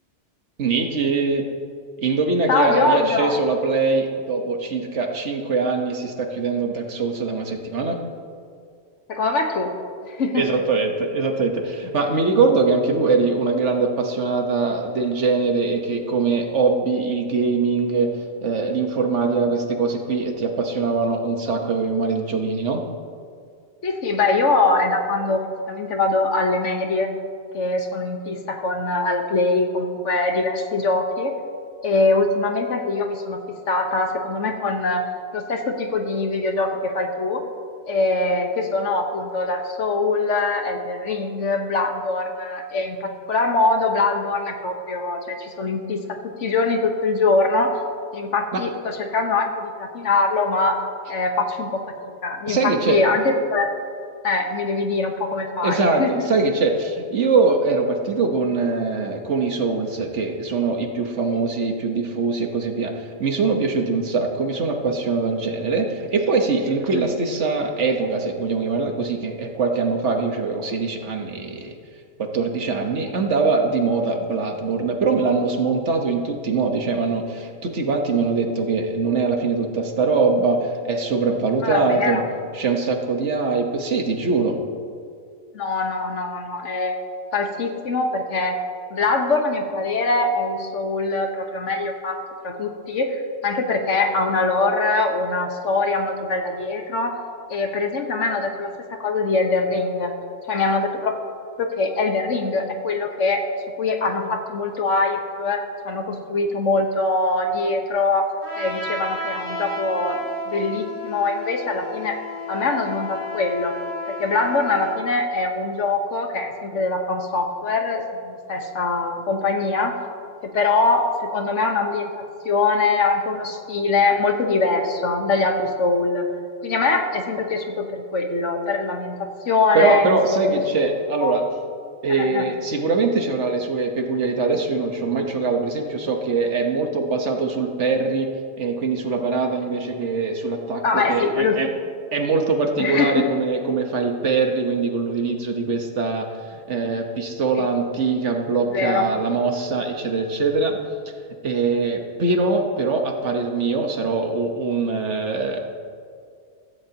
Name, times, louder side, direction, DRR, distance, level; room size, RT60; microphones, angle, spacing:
voice 1, 0.6-1.4 2.0-8.0 10.3-18.1 18.4-22.8 48.5-48.6 52.5-53.0 55.6-71.7 72.2-82.2 82.5-84.6 129.7-131.4 132.0-138.3 138.6-141.7 142.1-150.8 151.4-155.6, right 4 dB, 75° right, 3 dB, 1.5 m, -22 dB
voice 2, 2.5-3.4 9.1-9.7 10.1-10.6 23.8-27.1 27.5-31.3 31.8-33.4 33.7-35.0 35.3-37.4 37.9-47.8 48.1-50.8 51.1-53.7 54.2-56.3 61.3-61.4 66.9-67.0 81.6-82.3 85.5-87.0 87.3-88.6 88.9-97.2 97.5-100.1 100.5-101.1 101.6-103.4 103.8-108.3 108.6-110.2 110.4-112.2 112.5-113.8 114.1-120.0 120.5-126.3 126.6-130.2 130.4-130.5 131.2-131.4 132.1-132.5 140.8-141.5 142.8-143.2 147.5-147.7 148.7-149.1, left 3 dB, 90° left, 4 dB, 1.6 m, -23 dB
Trumpet, 108.4-115.0, left 2 dB, 25° left, 3.4 m, -32 dB
15.5 x 14.5 x 2.9 m, 2.2 s
omnidirectional pair, 1.2 m